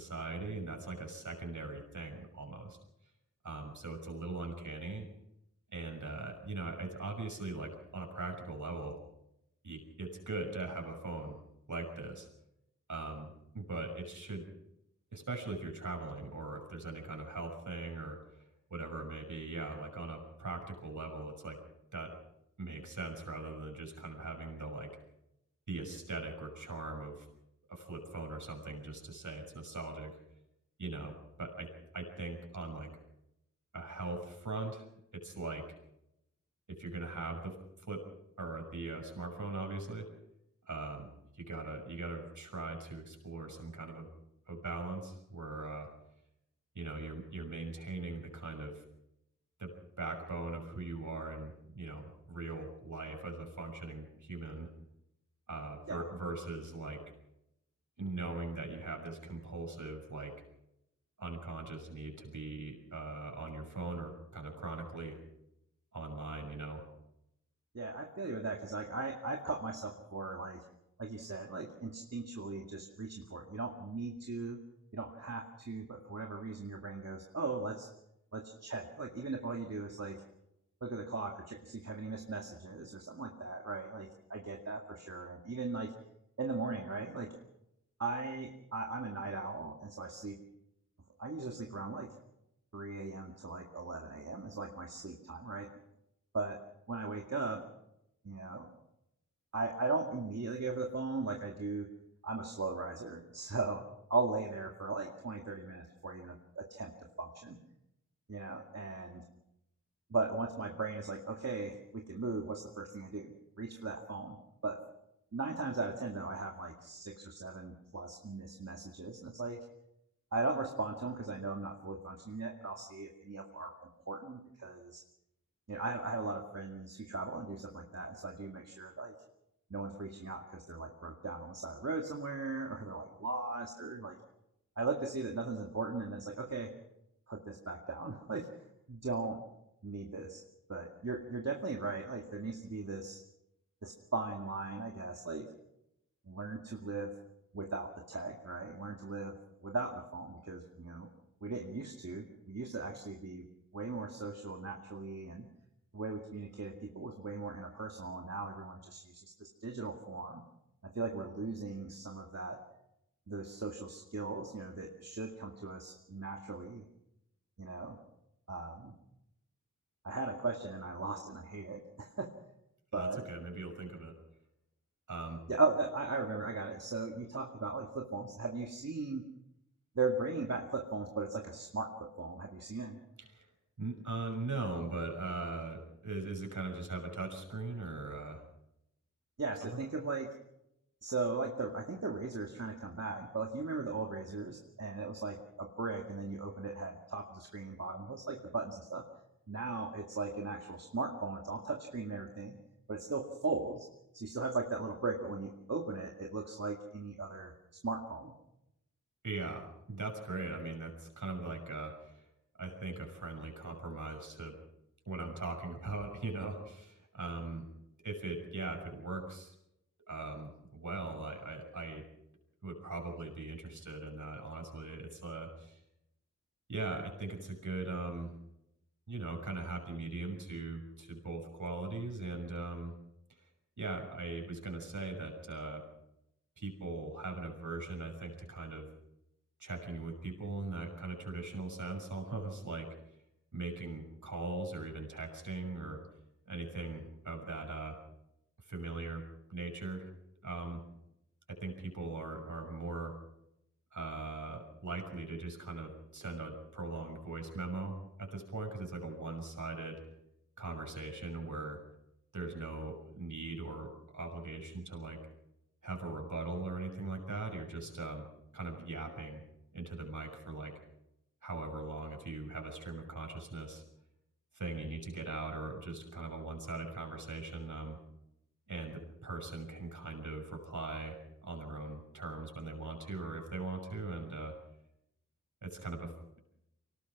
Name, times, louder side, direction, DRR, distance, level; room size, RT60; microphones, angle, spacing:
voice 1, 0.0-2.8 3.4-5.1 5.7-9.0 9.6-11.4 11.7-12.3 12.9-14.5 15.1-21.6 21.9-22.1 22.6-24.9 25.7-27.3 27.7-30.1 30.8-31.7 31.9-32.9 33.7-34.9 35.1-35.6 36.7-37.5 37.9-38.0 38.4-40.1 40.7-41.1 41.3-44.1 44.5-45.9 46.7-48.8 49.6-49.7 50.0-54.7 55.5-57.0 58.0-60.3 61.2-65.2 65.9-66.8 172.9-174.1 175.1-175.4 183.2-183.5 183.8-188.4 189.6-189.8 209.2-212.3 212.6-214.5 215.1-217.7 218.0-219.5 220.1-222.0 222.6-225.8 226.7-228.3 229.1-232.9 233.8-235.8 236.6-238.9 239.6-242.9 243.5-246.0 246.5-248.0 248.7-249.2 249.5-250.1 250.4-250.8 251.5-253.2 253.9-260.0 260.6-261.8 262.3-265.2 265.8-268.3 268.5-269.4 269.7-270.7 271.4-273.8 274.5-278.0 278.7-284.5 285.6-286.4, right 3 dB, 70° right, 4 dB, 6.3 m, -40 dB
voice 2, 67.7-70.6 71.0-74.6 74.9-77.9 78.3-80.2 80.8-85.9 86.4-87.4 88.0-90.4 91.2-92.1 92.7-95.7 96.3-96.6 96.9-97.6 98.2-98.7 99.5-101.9 102.2-103.8 104.1-106.9 107.2-107.6 108.3-109.3 110.1-114.4 114.6-114.8 115.3-119.6 120.3-123.7 124.1-125.0 125.7-129.1 129.7-134.2 134.8-136.7 137.3-138.5 138.9-139.4 139.8-140.4 140.7-143.2 143.8-145.5 146.3-147.1 147.5-151.1 151.4-153.5 153.7-155.5 155.9-160.4 160.8-162.6 163.3-166.8 167.6-168.0 168.5-169.0 170.0-172.3 172.9-173.2 175.5-179.2 180.0-183.0 189.4-190.3 191.0-199.0 199.5-202.6 202.9-203.9 204.1-207.5 207.8-208.3, right 3 dB, 55° right, 2 dB, 2.2 m, -38 dB
24.5 x 19.0 x 6.1 m, 0.79 s
wide cardioid pair, 55°, 31 cm